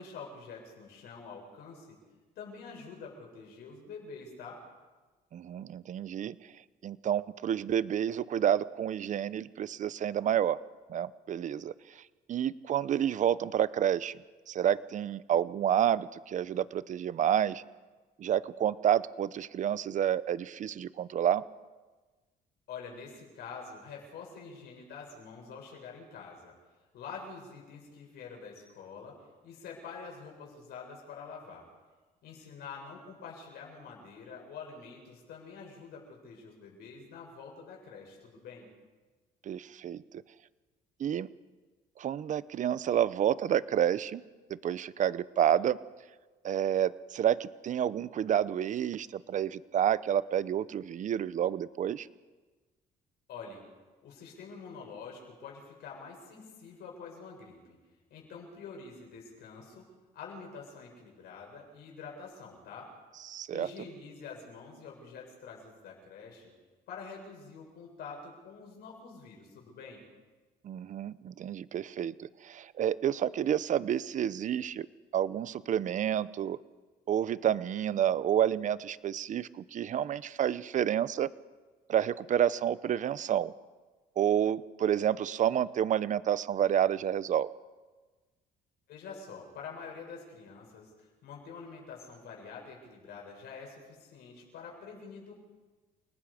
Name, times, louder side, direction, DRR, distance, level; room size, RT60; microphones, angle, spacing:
voice 1, 0.0-2.0 2.4-4.6 22.7-26.5 26.9-31.7 32.2-38.7 53.3-53.6 54.0-57.8 58.1-59.9 60.1-62.9 63.5-66.5 66.9-70.0 88.9-95.3, left 5 dB, 70° left, 0 dB, 7.5 m, -46 dB
voice 2, 5.3-6.4 6.8-10.6 10.9-12.0 12.3-14.2 14.5-17.6 18.2-21.4 39.4-40.0 41.0-41.3 42.0-44.2 44.5-45.8 46.4-52.1 63.2-63.7 70.6-74.9 75.1-76.6 77.1-81.3 81.9-83.5 84.2-87.5, right 10 dB, 45° right, 17 dB, 0.8 m, -29 dB
29.5 x 19.5 x 5.1 m, 1.3 s
cardioid pair, 110°, 17 cm